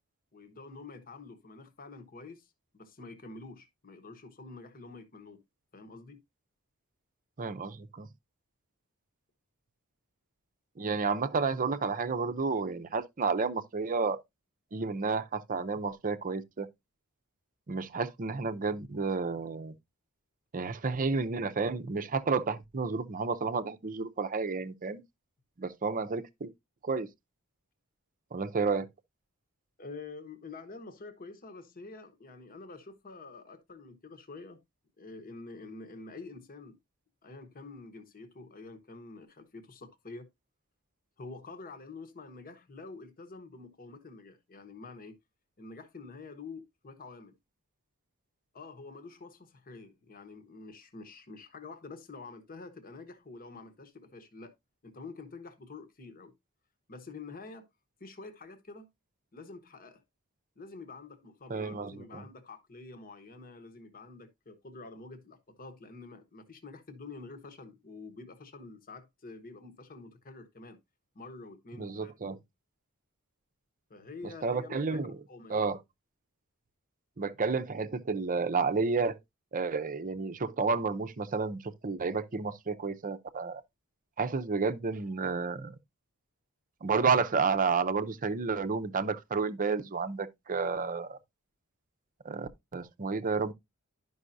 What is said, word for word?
ويبداوا ان هم يتعاملوا في مناخ فعلا كويس، بس ما يكملوش، ما يقدروش يوصلوا للنجاح اللي هم يتمنوه. فاهم قصدي؟ فاهم قصدك آه. يعني عامة عايز أقول لك على حاجة برضو، يعني حاسس إن العقلية المصرية يجي منها، حاسس إن العقلية المصرية كويسة. مش حاسس إن إحنا بجد آه، يعني حاسس إن إحنا هيجي مننا، فاهم؟ مش حتى لو تحت لنا ظروف، محمد صلاح ما تحتوش ظروف ولا حاجة يعني، فاهم؟ بس هو مع ذلك ستيل كويس. ولا أنت إيه رأيك؟ آم، العقلية المصرية كويسة، بس هي يعني أنا بشوفها أكتر من كده شوية. آه، إن إن إن أي إنسان أيا كان جنسيته، أيا كان خلفيته الثقافية، هو قادر على إنه يصنع النجاح لو التزم بمقومات النجاح. يعني بمعنى إيه؟ النجاح في النهاية له شوية عوامل. اه هو ملوش وصفة سحرية، يعني مش مش مش حاجة واحدة بس لو عملتها تبقى ناجح ولو ما عملتهاش تبقى فاشل. لا، انت ممكن تنجح بطرق كتير قوي، بس في النهاية في شوية حاجات كده لازم تحققها. لازم يبقى عندك فاهم مثابرة، لازم قصدك يبقى آه. عندك عقلية معينة، لازم يبقى عندك قدرة على مواجهة الإحباطات، لأن ما ما فيش نجاح في الدنيا من غير فشل، وبيبقى فشل ساعات بيبقى فشل متكرر كمان، مرة واثنين بالظبط وثلاثة. آه. فهي بس أنا هي محتاجة بتكلم مقاومات. آه بتكلم في حتة ال- العقلية. آه، يعني شفت عمر مرموش مثلا، شفت لعيبة كتير مصرية كويسة. حاسس بجد إن آه، برضو على س- على على برضو سبيل العلوم، أنت عندك فاروق الباز، وعندك آه، اسمه إيه ده يا رب،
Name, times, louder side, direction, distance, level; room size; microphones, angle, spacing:
voice 1, 0.3-5.4 5.7-6.2 29.8-34.6 35.0-36.8 37.2-40.3 41.2-45.2 45.6-47.4 48.5-54.5 54.8-56.3 56.9-57.7 58.0-58.9 59.3-60.0 60.6-70.8 71.1-72.1 73.9-75.0 75.3-75.5, left 3 dB, 40° left, 1.1 m, -47 dB
voice 2, 7.4-8.1 10.8-14.2 14.7-16.7 17.7-19.8 20.5-25.0 25.6-26.5 26.8-27.1 28.3-28.9 61.5-62.2 71.8-72.4 74.4-75.1 75.5-75.8 77.2-79.2 79.5-83.6 84.2-85.8 86.8-91.2 92.2-93.5, right 4 dB, 40° right, 0.6 m, -31 dB
11.0 x 5.5 x 2.6 m
head